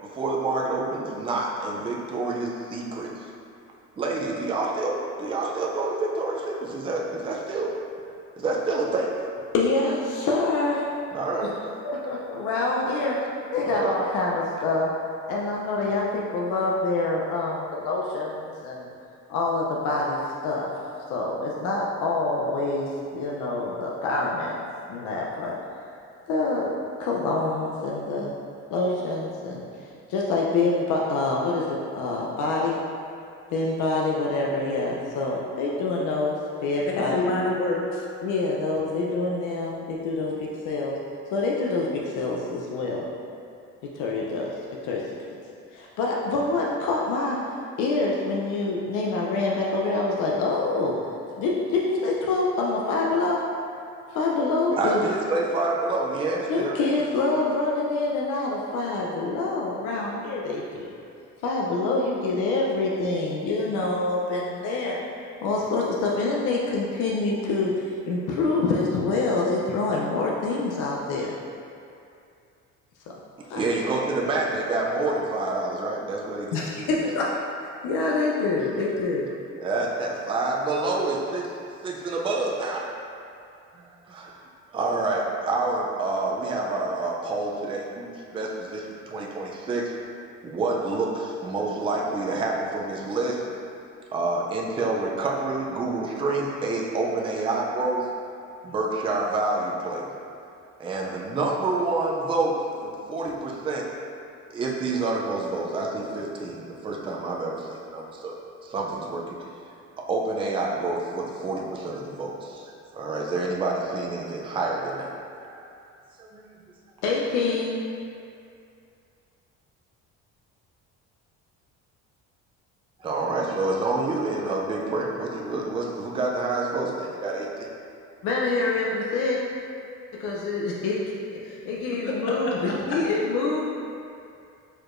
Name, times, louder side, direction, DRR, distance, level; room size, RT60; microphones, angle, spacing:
voice 1, 0.0-3.1 4.0-7.7 8.4-9.2 11.1-11.5 11.9-12.1 13.6-14.0 54.8-56.8 73.4-77.1 79.6-81.5 81.8-82.8 83.8-84.4 84.7-89.9 90.4-93.4 94.1-98.1 98.6-100.1 100.8-103.8 104.5-108.3 108.6-109.4 110.0-115.1 115.4-115.7 116.2-116.5 123.0-127.7, right 2 dB, 20° right, -2 dB, 0.4 m, -28 dB
voice 2, 9.5-10.9 11.4-11.5 11.8-13.2 13.5-14.9 15.3-18.9 19.3-20.7 21.1-24.5 24.9-25.5 26.3-26.7 27.0-28.3 28.7-29.6 30.1-32.8 33.5-37.2 38.2-41.0 41.3-43.0 43.8-44.5 44.8-45.4 45.7-47.4 47.8-51.0 51.4-53.4 54.1-55.1 56.5-60.9 61.4-65.0 65.4-71.3 73.5-73.9 76.5-77.3 77.6-79.3 117.0-117.8 128.2-129.4 130.1-131.1 131.4-133.6, left 3 dB, 85° left, -3 dB, 0.6 m, -26 dB
voice 3, 36.9-38.1 131.9-132.5, left 2 dB, 40° left, -2 dB, 0.7 m, -27 dB
4.6 x 4.5 x 2.5 m, 2.5 s
cardioid pair, 170°, 30 cm